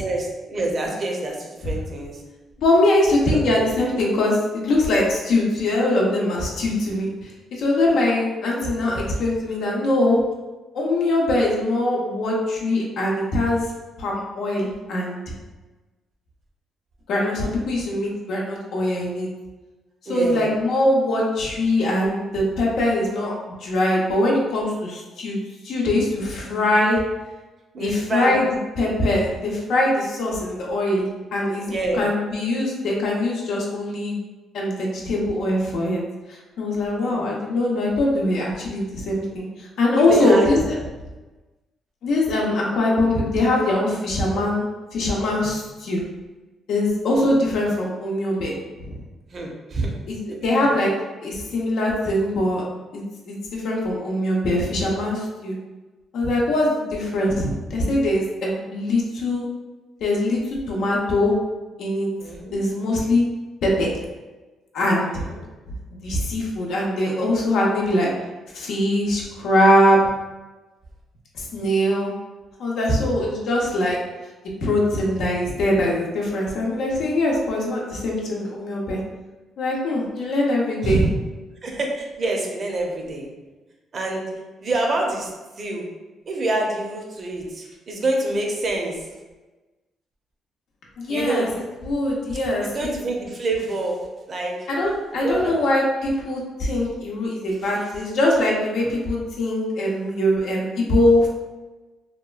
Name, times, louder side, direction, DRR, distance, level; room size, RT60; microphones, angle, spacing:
voice 1, 0.0-2.2 3.3-3.5 7.9-8.0 20.1-20.5 26.5-26.7 27.7-28.4 31.6-32.1 37.0-37.4 39.9-40.5 42.6-42.7 47.1-47.3 49.3-49.9 50.3-50.7 62.2-62.6 65.0-65.4 80.8-81.2 81.6-83.3 83.9-84.2 84.6-85.3 85.6-85.9 86.3-89.0 91.1-91.5 92.6-94.0 94.3-94.7 95.1-95.6 97.6-97.9, right 2 dB, 45° right, 0 dB, 0.6 m, -26 dB
voice 2, 2.6-10.2 10.7-13.6 14.0-15.2 17.1-19.3 20.1-25.4 25.6-27.0 27.8-28.4 28.8-34.2 34.5-36.0 36.3-40.6 42.0-44.6 44.9-46.0 46.7-48.5 48.8-49.0 50.1-50.9 51.2-52.6 52.9-55.6 56.1-59.5 60.0-60.4 60.7-61.3 61.8-62.1 62.5-63.2 63.6-63.9 64.7-65.2 66.0-68.1 68.5-70.0 71.3-72.1 72.6-74.0 74.6-79.0 79.6-81.0 91.0-91.5 91.8-92.9 94.7-101.3, left 1 dB, 75° left, -2 dB, 0.6 m, -22 dB
2.9 x 2.2 x 2.3 m, 1.2 s
cardioid pair, 90°, 0 cm